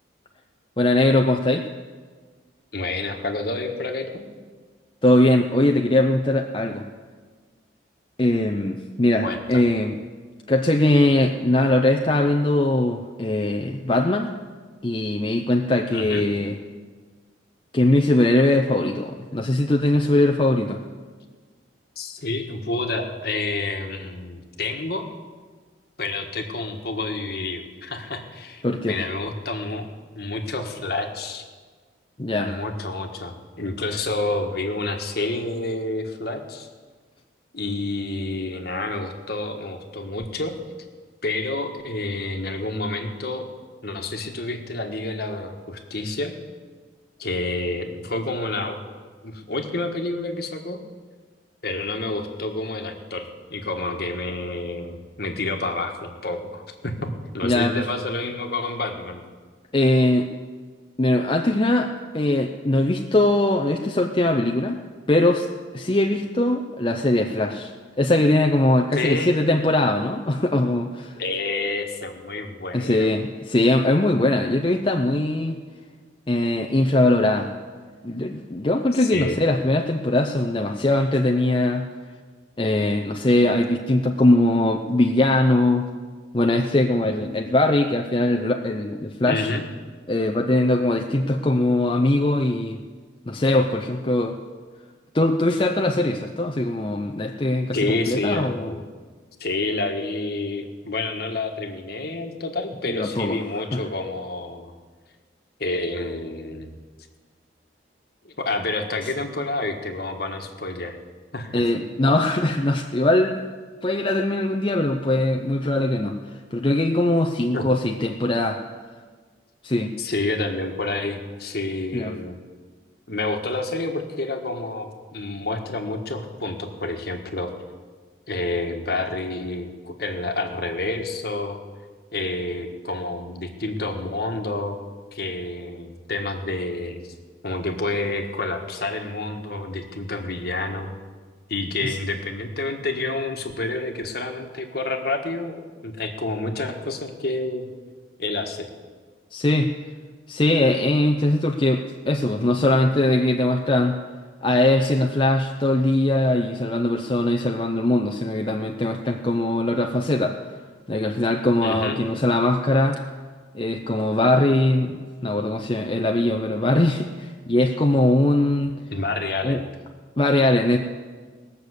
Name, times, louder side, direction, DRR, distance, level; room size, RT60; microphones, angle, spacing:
voice 1, 0.8-1.7 5.0-6.9 8.2-10.0 10.5-14.3 14.8-16.6 17.7-20.8 28.6-29.0 32.2-32.6 57.4-57.9 59.7-60.3 61.0-64.8 65.1-67.7 68.0-71.2 72.7-75.6 76.3-77.5 78.0-81.9 82.6-85.9 86.3-89.5 90.1-92.8 93.3-94.4 95.1-98.8 102.9-103.4 103.7-103.8 111.5-113.4 113.8-116.2 116.5-118.6 119.6-120.0 121.9-122.2 141.8-142.0 149.3-149.7 150.3-154.0 154.4-160.4 160.9-163.0 163.5-168.8 169.4-169.6 170.2-170.8, left 1 dB, 25° left, 3 dB, 0.6 m, -21 dB
voice 2, 2.7-4.3 9.2-9.6 15.9-16.2 22.0-25.1 26.0-29.9 30.1-31.4 32.4-36.7 37.5-40.6 41.2-43.5 43.8-46.4 47.2-48.8 49.2-50.8 51.6-59.2 68.9-69.3 71.2-73.1 79.0-79.4 89.3-89.6 97.7-98.8 99.4-104.7 105.6-106.7 108.2-111.0 111.3-111.6 117.5-117.7 120.0-122.4 123.1-127.5 128.3-131.6 132.1-134.8 135.1-137.1 137.4-140.9 141.5-147.7 148.2-148.7 161.6-162.0 168.9-169.7, left 2 dB, 55° left, 5 dB, 1.4 m, -29 dB
19.0 x 6.8 x 8.1 m, 1.5 s
head